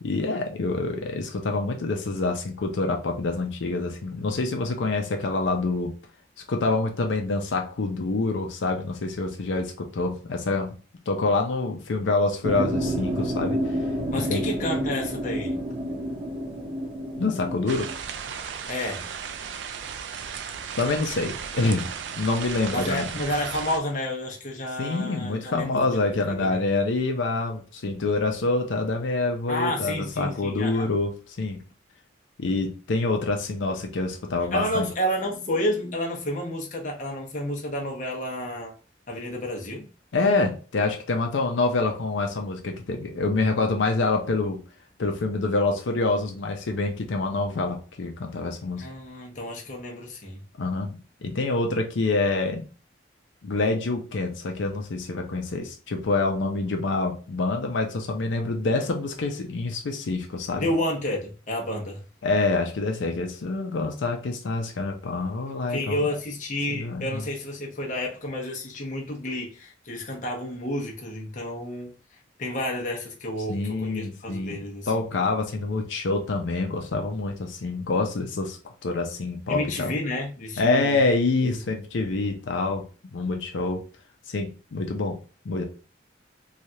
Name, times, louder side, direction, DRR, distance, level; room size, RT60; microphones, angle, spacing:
voice 1, 0.0-5.9 6.5-10.8 11.1-13.6 14.1-14.4 15.8-15.9 17.2-17.9 20.8-23.3 24.8-31.6 32.4-34.9 40.1-44.6 45.0-48.9 50.6-52.7 53.4-60.7 62.2-66.0 66.7-67.3 73.5-74.6 74.9-80.0 80.6-83.8 84.3-85.2 85.4-85.6, left 3 dB, 85° left, 3 dB, 0.5 m, -26 dB
sound 1, 12.4-18.0, equal, 30° right, 0.6 m, -29 dB
voice 2, 14.1-15.6 18.7-19.0 22.7-25.8 26.4-26.6 29.5-30.9 34.5-38.7 39.1-39.9 48.8-50.4 60.6-62.0 65.7-71.9 72.4-74.9 79.5-81.0 81.4-81.5, left 1 dB, 45° left, 0 dB, 0.7 m, -30 dB
sound 2, 17.7-23.8, right 7 dB, 80° right, 0.4 m, -35 dB
3.1 x 2.3 x 2.7 m, 0.35 s
head